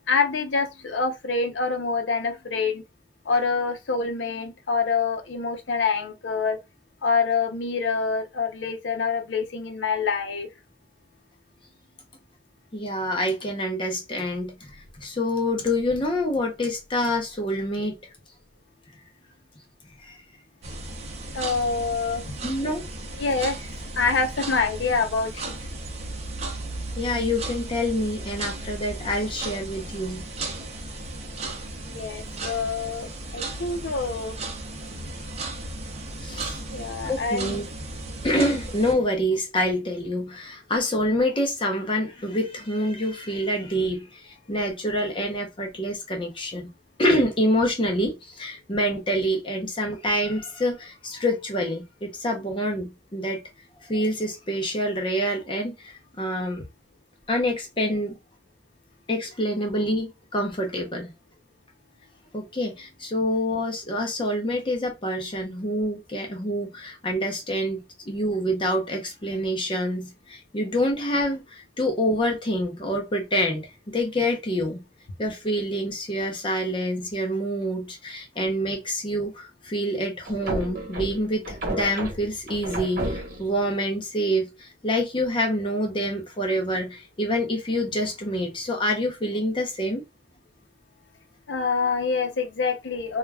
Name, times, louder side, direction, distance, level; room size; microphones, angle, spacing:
voice 1, 0.1-2.8 3.3-6.6 7.0-10.5 21.3-22.3 23.2-23.7 24.0-25.5 31.9-34.4 36.7-37.5 91.5-93.2, left 4 dB, 85° left, 0.6 m, -26 dB
voice 2, 12.7-18.0 20.0-20.2 22.4-22.9 27.0-30.2 36.2-36.6 37.1-37.7 38.2-46.7 47.0-53.4 53.8-56.6 57.3-58.2 59.1-61.1 62.3-74.8 75.2-90.0, equal, 30° left, 0.6 m, -26 dB
sound 1, 20.6-38.9, right 2 dB, 35° right, 0.5 m, -35 dB
sound 2, 80.3-83.6, right 1 dB, 50° right, 1.0 m, -32 dB
2.3 x 2.2 x 3.3 m
head